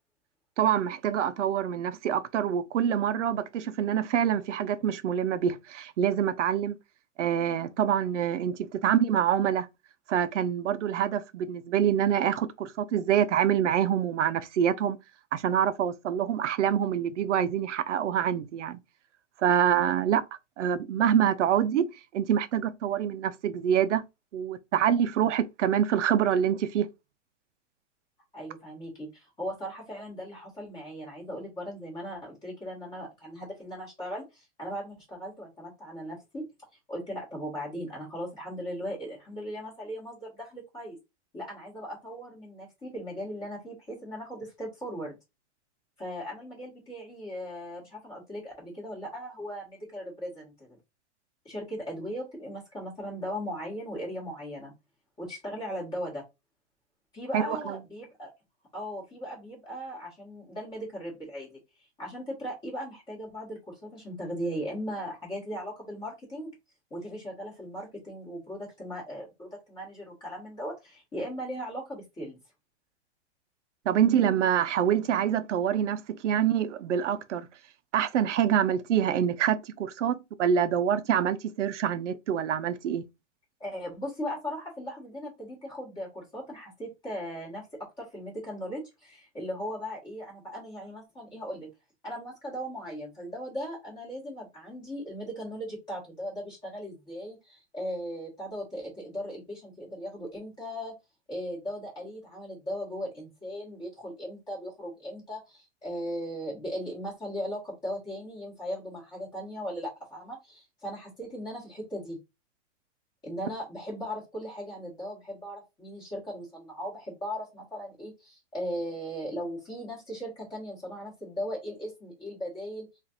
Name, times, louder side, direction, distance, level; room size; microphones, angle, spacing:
voice 1, 0.6-6.8 7.2-9.7 10.1-15.0 15.3-18.8 19.4-20.2 20.6-21.9 22.1-24.0 24.3-26.9 57.3-57.8 73.9-77.5 77.9-83.0, right 9 dB, 90° right, 0.6 m, -26 dB
voice 2, 28.3-36.4 36.9-41.0 41.3-45.2 46.0-50.8 51.4-54.7 55.2-56.2 57.1-58.3 58.7-61.5 62.0-66.5 66.9-72.4 83.6-91.7 92.0-100.9 101.3-112.2 113.2-122.9, equal, 10° left, 1.9 m, -38 dB
4.9 x 2.6 x 2.7 m
hypercardioid pair, 165°, 35 cm